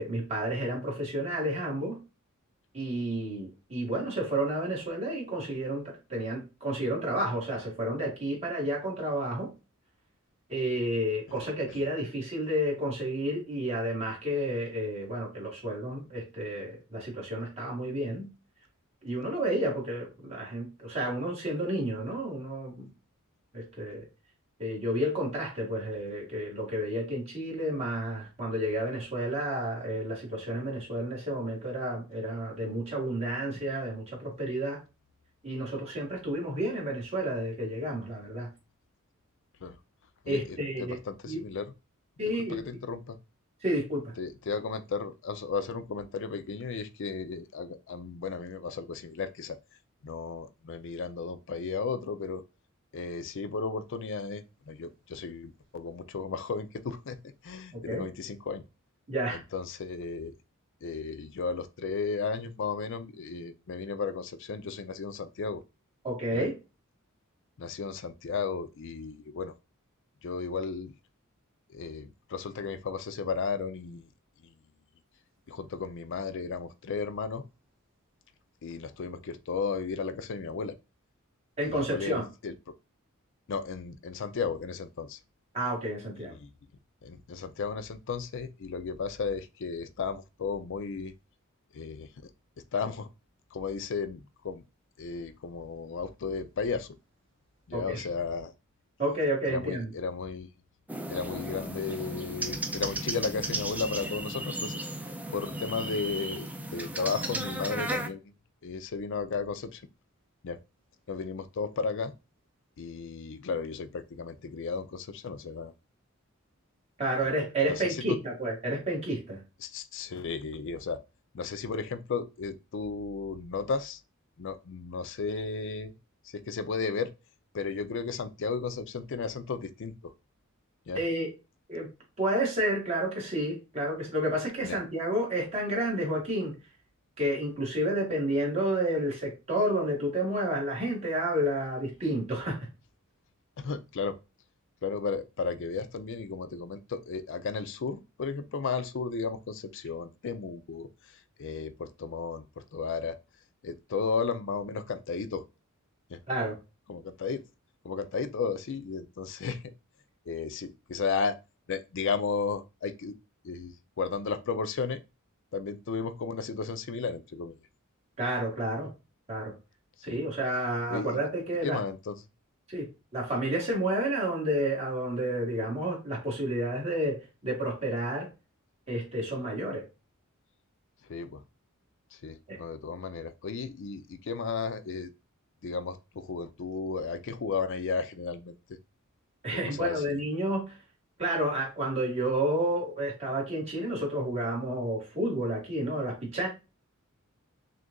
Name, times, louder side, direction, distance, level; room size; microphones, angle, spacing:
voice 1, 0.0-2.0 2.7-9.5 10.5-18.3 19.0-22.9 23.5-24.0 24.6-34.8 35.4-38.5 40.3-41.0 41.3-41.4 42.2-42.6 43.6-44.1 57.7-58.0 59.1-59.4 66.0-66.5 81.6-82.2 85.5-86.3 97.7-98.0 99.0-99.9 117.0-119.4 130.9-131.3 131.7-131.9 132.2-136.6 137.2-142.7 156.3-156.5 168.2-168.9 169.3-169.5 170.0-171.8 172.7-178.3 178.9-179.8 182.5-182.6 189.4-190.7 191.2-196.5, right 1 dB, 30° right, 2.0 m, -30 dB
voice 2, 40.2-41.7 42.5-43.2 44.2-49.6 50.0-52.4 52.9-57.2 57.4-58.6 59.3-60.3 60.8-65.6 66.3-66.5 67.6-69.5 70.2-70.9 71.7-74.1 74.4-74.5 75.5-77.4 78.6-80.8 81.6-82.5 83.5-85.2 86.2-86.5 87.0-91.1 91.7-92.3 92.7-93.1 93.5-94.6 95.0-97.0 97.7-98.5 99.5-100.5 101.1-104.8 105.3-108.3 108.6-109.8 110.4-110.6 111.1-112.1 112.8-115.7 117.7-118.2 119.6-121.0 121.3-124.0 124.4-125.9 126.3-127.1 127.5-130.1 130.9-131.0 134.6-134.8 143.6-144.2 144.8-150.9 151.4-152.4 152.7-153.2 153.6-155.4 156.1-156.2 156.9-157.4 157.8-159.7 160.3-161.4 161.7-163.2 163.4-165.0 165.5-167.5 170.1-170.2 170.9-171.2 171.6-172.1 181.1-181.4 182.1-185.1 185.6-188.8 189.5-190.2, left 5 dB, 60° left, 0.5 m, -34 dB
sound 1, 100.9-108.1, right 1 dB, 5° right, 0.5 m, -35 dB
6.2 x 2.5 x 2.2 m
head